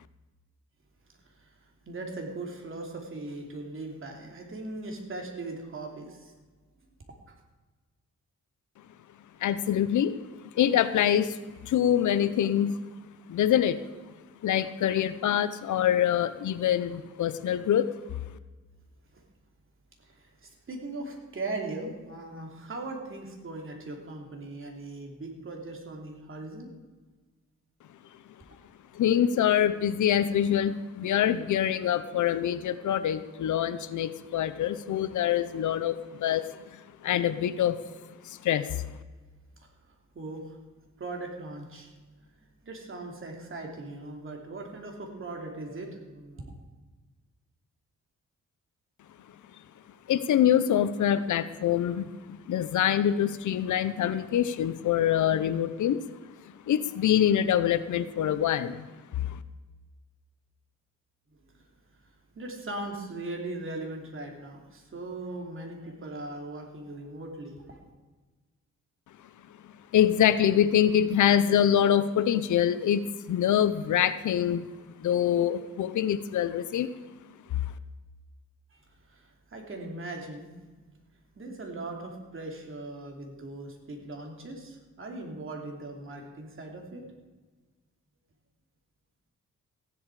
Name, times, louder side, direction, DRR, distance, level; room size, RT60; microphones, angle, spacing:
voice 1, 1.2-6.3 19.1-19.2 20.0-26.7 39.6-40.6 41.0-41.9 42.6-46.5 61.4-61.7 62.3-67.8 78.7-78.8 79.1-80.5 81.3-87.1, right 2 dB, 45° right, 2 dB, 3.0 m, -39 dB
voice 2, 9.4-10.2 10.5-12.7 13.3-13.8 14.4-17.9 28.9-36.6 37.0-37.8 38.2-38.8 50.1-56.0 56.7-58.9 59.2-59.4 69.9-74.7 75.0-76.9, left 10 dB, 80° left, 13 dB, 0.8 m, -25 dB
15.0 x 11.0 x 4.9 m, 1.3 s
cardioid pair, 100°, 30 cm